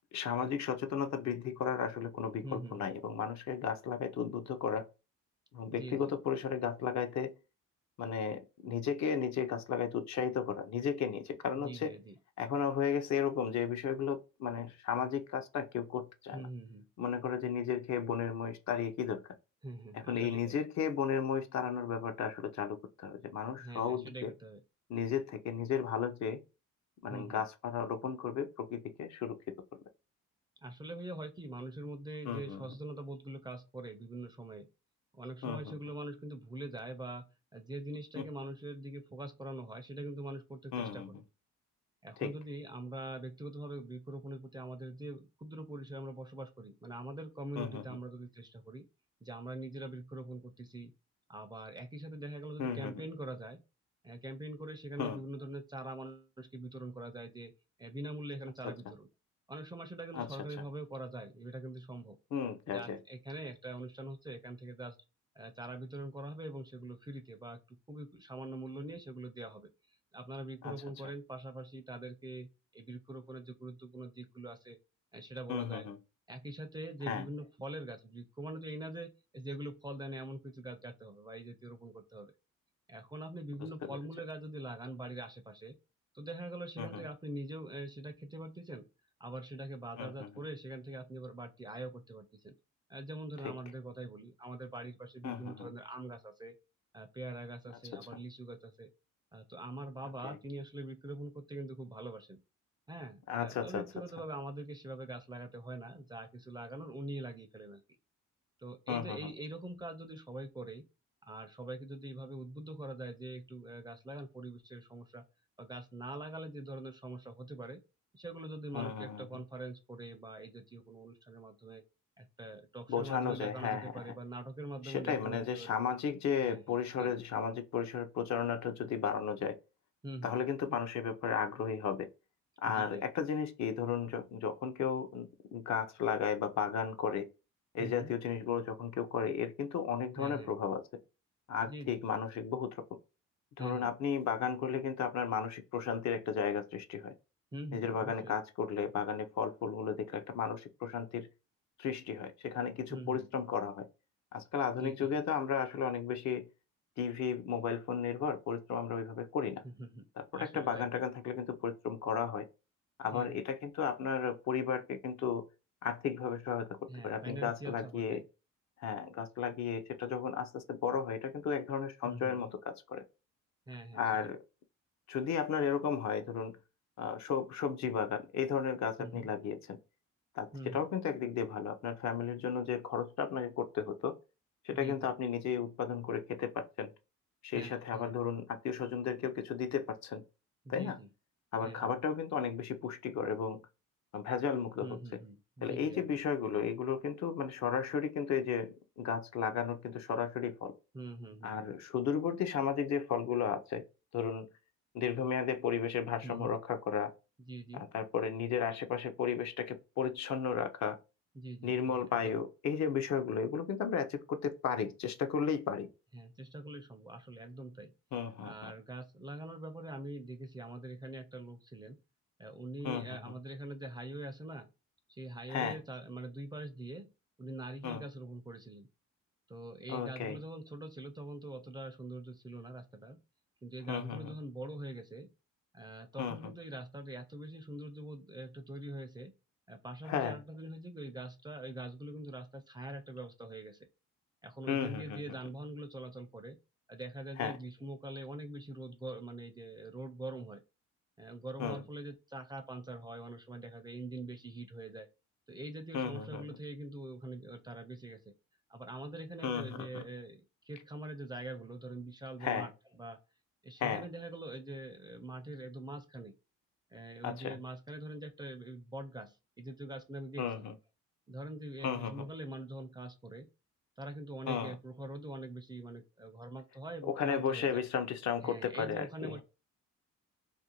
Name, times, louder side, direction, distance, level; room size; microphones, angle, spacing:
voice 1, 0.1-4.8 5.5-7.3 8.0-11.9 12.4-16.5 17.0-19.2 19.9-24.3 24.9-26.4 27.0-29.4 32.3-32.6 35.4-35.8 38.2-38.3 40.7-41.1 42.2-42.3 47.6-47.8 52.6-52.9 55.0-55.2 60.1-60.3 62.3-63.0 70.6-70.7 75.5-76.0 77.1-77.3 83.8-83.9 86.8-87.0 90.0-90.3 95.2-95.7 98.1-98.2 100.2-100.4 103.3-103.8 108.9-109.3 118.7-119.2 122.9-124.1 124.8-129.6 130.2-132.1 132.6-137.3 137.7-140.8 141.5-142.8 143.6-147.1 147.7-151.3 151.8-153.9 154.3-156.5 157.0-159.6 160.3-162.5 163.0-165.4 165.8-166.7 167.0-168.2 168.8-173.0 173.9-174.4 175.1-176.5 177.0-179.8 180.3-184.2 184.6-186.9 187.4-190.2 190.7-191.0 191.5-193.6 194.1-195.0 195.6-200.7 201.4-203.8 204.1-204.5 204.9-207.1 207.7-211.0 211.6-215.9 218.1-218.7 222.8-223.3 225.5-225.8 227.8-228.0 229.9-230.4 233.9-234.3 236.2-236.5 240.1-240.4 244.7-245.4 247.4-247.5 251.6-251.8 255.9-256.4 259.4-260.0 262.4-262.7 263.8-264.0 267.2-267.6 270.4-270.8 271.8-272.2 274.5-274.7 277.1-279.4, left 7 dB, 65° left, 0.5 m, -34 dB
voice 2, 2.4-2.9 5.8-6.1 11.6-12.1 16.3-16.9 19.6-20.6 23.5-24.6 27.1-27.4 30.6-34.7 35.1-41.2 42.0-48.9 49.2-50.9 51.3-53.6 54.0-57.5 57.8-59.1 59.5-62.2 62.7-65.0 65.4-69.7 70.1-74.8 75.1-75.9 76.3-82.3 82.9-85.8 86.1-88.9 89.2-92.5 92.9-96.6 96.9-98.9 99.3-102.4 102.9-107.8 108.6-110.9 111.2-115.2 115.6-117.8 118.1-121.8 122.2-125.8 126.4-126.6 127.0-127.1 130.0-130.4 132.7-133.1 137.8-138.1 140.2-140.5 141.6-142.0 143.6-143.9 147.5-148.3 152.9-153.3 154.8-155.1 159.6-160.0 160.3-160.9 163.1-163.4 166.9-168.2 172.0-172.4 173.7-174.3 179.0-179.3 180.5-180.9 184.8-185.1 187.5-188.2 190.6-191.1 191.6-191.9 194.8-196.1 200.9-201.6 206.2-206.5 207.5-207.9 211.4-212.4 216.1-217.9 218.4-222.0 222.4-224.7 225.1-227.1 227.4-228.9 229.5-233.2 233.6-235.3 235.7-239.3 239.7-243.8 244.4-246.6 246.9-250.6 251.2-255.1 255.5-258.3 258.7-263.2 263.6-266.4 266.9-270.6 271.3-273.5 274.0-277.8 278.4-279.4, right 1 dB, 15° right, 0.4 m, -44 dB
2.5 x 2.1 x 2.8 m
cardioid pair, 90°, 30 cm